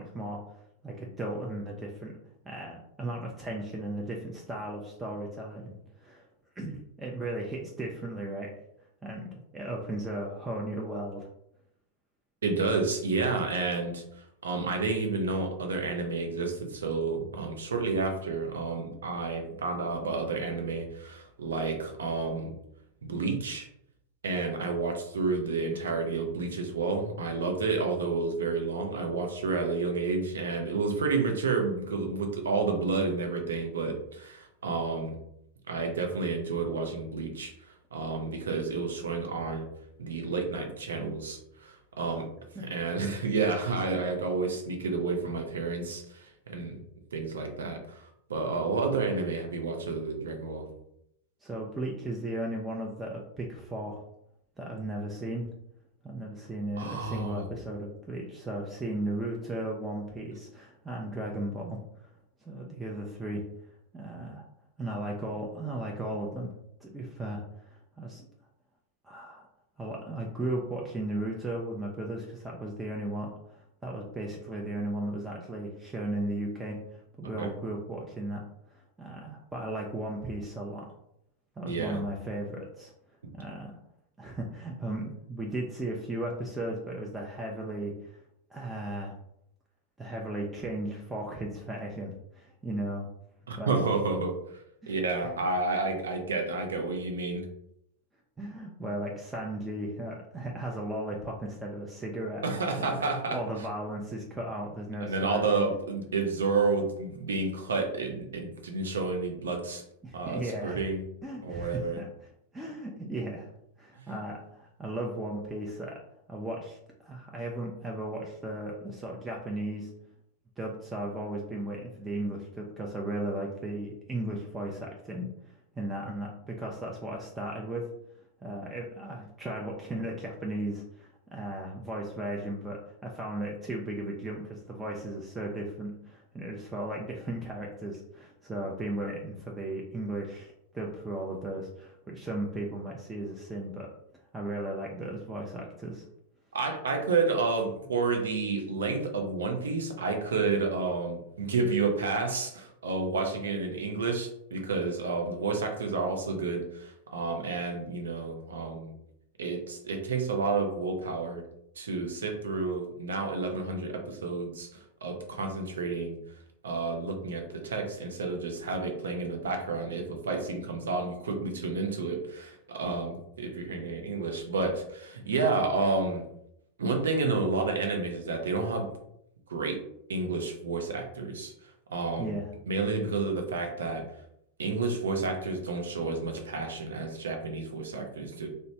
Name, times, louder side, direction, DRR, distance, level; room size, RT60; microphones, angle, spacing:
voice 1, 0.0-2.1 2.4-6.3 6.6-8.5 9.0-11.3 42.6-42.7 51.4-54.0 54.6-55.5 56.0-62.1 62.4-63.4 63.9-64.4 64.8-66.5 66.8-68.2 69.0-69.5 69.8-78.4 78.7-80.9 81.6-82.9 83.3-83.8 84.2-88.2 88.5-89.1 90.0-93.1 93.6-94.0 94.8-94.9 98.4-102.4 102.8-103.0 103.3-105.7 110.0-110.8 111.2-113.5 113.8-116.0 116.3-119.9 120.6-127.9 128.4-143.9 144.3-146.1 182.2-182.5, right 1 dB, 15° right, -2 dB, 0.5 m, -36 dB
voice 2, 12.4-14.0 14.4-22.5 23.0-23.7 24.2-35.2 35.7-39.7 40.0-42.3 42.6-46.8 47.1-50.6 56.8-57.5 77.4-77.5 81.6-82.0 93.5-94.3 94.9-97.5 102.4-103.4 105.0-109.8 110.1-111.0 111.4-112.0 146.5-158.9 159.4-161.4 161.8-166.2 166.6-176.3 176.8-178.9 179.5-179.8 180.1-181.5 181.9-182.4 182.7-184.0 184.6-188.5, right 4 dB, 80° right, 4 dB, 0.5 m, -30 dB
3.0 x 2.1 x 2.7 m, 0.76 s
hypercardioid pair, 95°, 0 cm